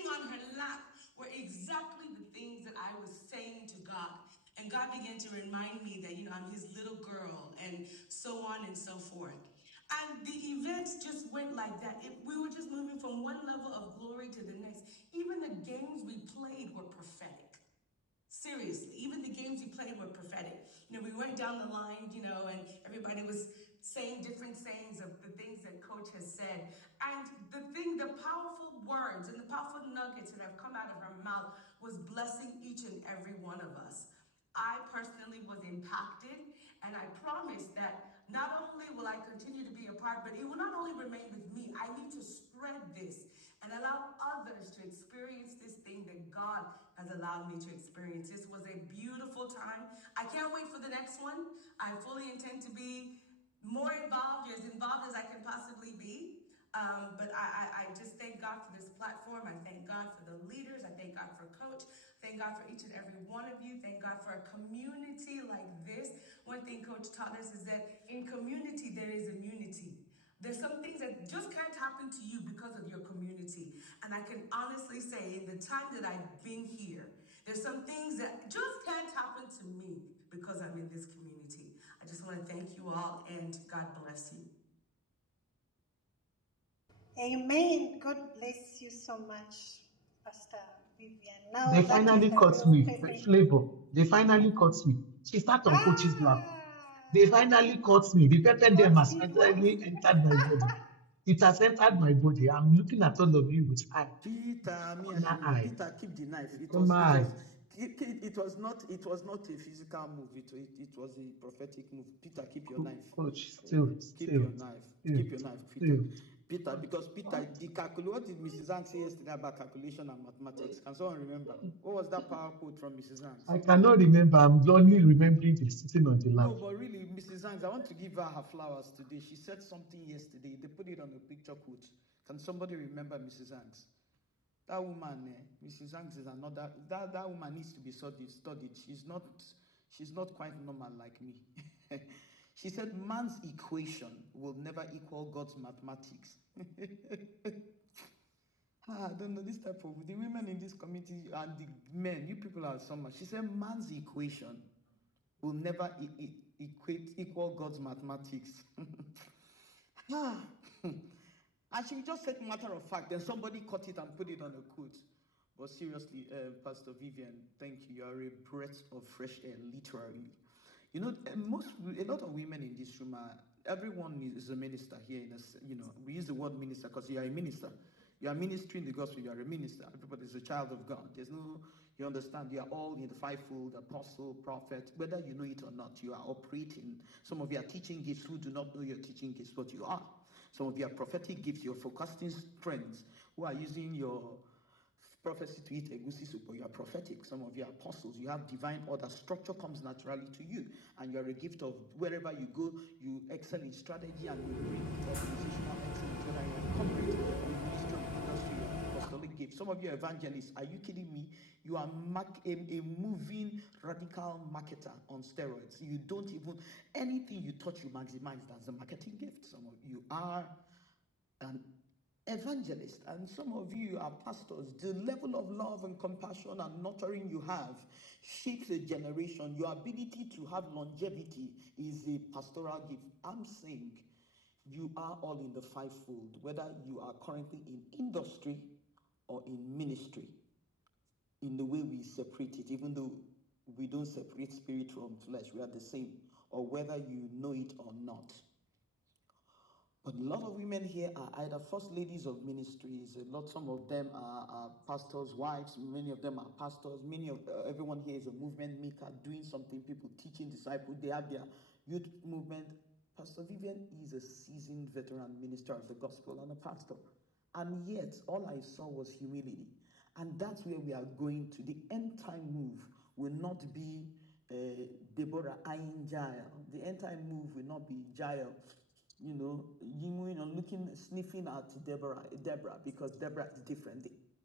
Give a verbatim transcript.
on her lap were exactly the things that I was saying to God. And God began to remind me that, you know, I'm his little girl and so on and so forth. And the events just went like that. It, we were just moving from one level of glory to the next. Even the games we played were prophetic. Seriously, even the games we played were prophetic. You know, we went down the line, you know, and everybody was saying different sayings of the things that Coach has said. And the thing, the powerful words and the powerful nuggets that have come out of her mouth was blessing each and every one of us. I personally was impacted, and I promise that not only will I continue to be a part, but it will not only remain with me. I need to spread this and allow others to experience this thing that God has allowed me to experience. This was a beautiful time. I can't wait for the next one. I fully intend to be more involved, as involved as I can possibly be. Um, but I, I, I just thank God for this platform. I thank God for the leaders. I thank God for Coach. Thank God for each and every one of you. Thank God for a community like this. One thing Coach taught us is that in community, there is immunity. There's some things that just can't happen to you because of your community. And I can honestly say, in the time that I've been here, there's some things that just can't happen to me because I'm in this community. I just want to thank you all, and God bless you. Amen. God bless you so much, Pastor Vivian. Now they finally caught me. Flavor. They finally caught me. She started on ah. Coach's lap. They finally caught me. The pepper them has finally entered my body. It has entered my body. I'm looking at all of you with eye. Peter, me and eye. Peter, keep the knife. It was, it was, it was not. It was not a physical move. It, it, it was a prophetic move. Peter, keep your knife. Coach, still, keep still, your knife. Still, keep your knife, Peter. Still. Peter, because Peter, the calculate, what did Missus Zhang say yesterday about calculation and mathematics? Can someone remember? What was that power quote from Missus Zhang? I cannot remember. I'm only remembering the sitting on the lap. No, but really, Missus Zhang, I want to give her her flowers today. She said something yesterday. They put it on a picture quote. Can somebody remember Missus Zhang? That woman, eh, Missus Zhang is another. That that woman needs to be studied. Studied. She's not. She's not quite normal like me. She said, man's equation will never equal God's mathematics. ah, I don't know, this type of, the women in this community and the men, you people are so much. She said, man's equation will never e e equate, equal God's mathematics. ah. And she just said, matter of fact, then somebody cut it and put it on a quote. But seriously, uh, Pastor Vivian, thank you. You are a breath of fresh air, literally. You know, most a lot of women in this room are, everyone is a minister here. In a, you know, we use the word minister because you are a minister. You are ministering the gospel. You are a minister. Everybody is a child of God. There's no, you understand, you are all in the fivefold, apostle, prophet, whether you know it or not, you are operating. Some of you are teaching gifts who do not know your teaching gifts, but you are. Some of you are prophetic gifts, your forecasting friends who are using your prophecy to eat egusi soup, but you are prophetic. Some of you are apostles. You have divine order. Structure comes naturally to you, and you are a gift of wherever you go. You excel in strategy and you bring organizational excellence. Whether you are corporate, you minister in industry, you are apostolic gift. Some of you are evangelists. Are you kidding me? You are a, a moving radical marketer on steroids. You don't even anything you touch, you maximize. That's a marketing gift. Some of you are an evangelist, and some of you are pastors. The level of love and compassion and nurturing you have shapes a generation. Your ability to have longevity is a pastoral gift. I'm saying you are all in the fivefold, whether you are currently in industry or in ministry, in the way we separate it, even though we don't separate spirit from flesh, we are the same, or whether you know it or not. But a lot of women here are either first ladies of ministries. A lot, some of them are, are pastors' wives. Many of them are pastors. Many of uh, everyone here is a movement maker, doing something. People teaching disciples. They have their youth movement. Pastor Vivian is a seasoned veteran minister of the gospel and a pastor, and yet all I saw was humility. And that's where we are going to. The end time move will not be uh, Deborah eyeing Jael. The end time move will not be Jael, you know, you know, looking, sniffing at Deborah, Deborah, because Deborah is different. The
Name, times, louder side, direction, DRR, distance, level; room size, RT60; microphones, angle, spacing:
voice 1, 0.0-17.4 18.3-34.2 34.5-46.6 47.0-53.1 53.6-56.3 56.7-80.0 80.3-84.5, left 1 dB, 60° left, 4 dB, 7.5 m, -43 dB
voice 2, 87.2-89.8 90.2-93.2 95.7-97.2 98.7-99.5 99.9-100.8, equal, 20° left, 3 dB, 3.1 m, -36 dB
voice 3, 91.7-93.6 93.9-95.0 95.3-96.4 97.1-100.6 101.3-104.1 105.1-105.7 106.7-107.2 112.8-112.9 113.2-113.9 114.3-114.5 115.0-115.2 115.8-116.1 120.6-120.7 121.6-121.7 123.5-126.5, right 3 dB, 75° right, 16 dB, 0.8 m, -24 dB
voice 4, 104.2-113.1 113.6-114.8 115.1-121.6 121.8-123.5 126.4-131.9 132.3-133.8 134.7-147.5 147.9-148.1 148.8-154.6 155.4-156.3 156.6-158.9 159.2-161.4 161.7-165.0 165.6-173.4 173.6-220.9 221.4-221.6 222.3-238.6 239.3-240.3 241.4-243.2 243.7-248.4 249.5-262.7 263.2-267.0 267.5-274.1 274.5-278.7 279.2-284.1, right 1 dB, 15° right, 4 dB, 1.5 m, -44 dB
sound 1, 204.0-209.1, left 1 dB, 40° left, 5.8 m, -39 dB
20.5 x 13.5 x 10.0 m, 0.75 s
head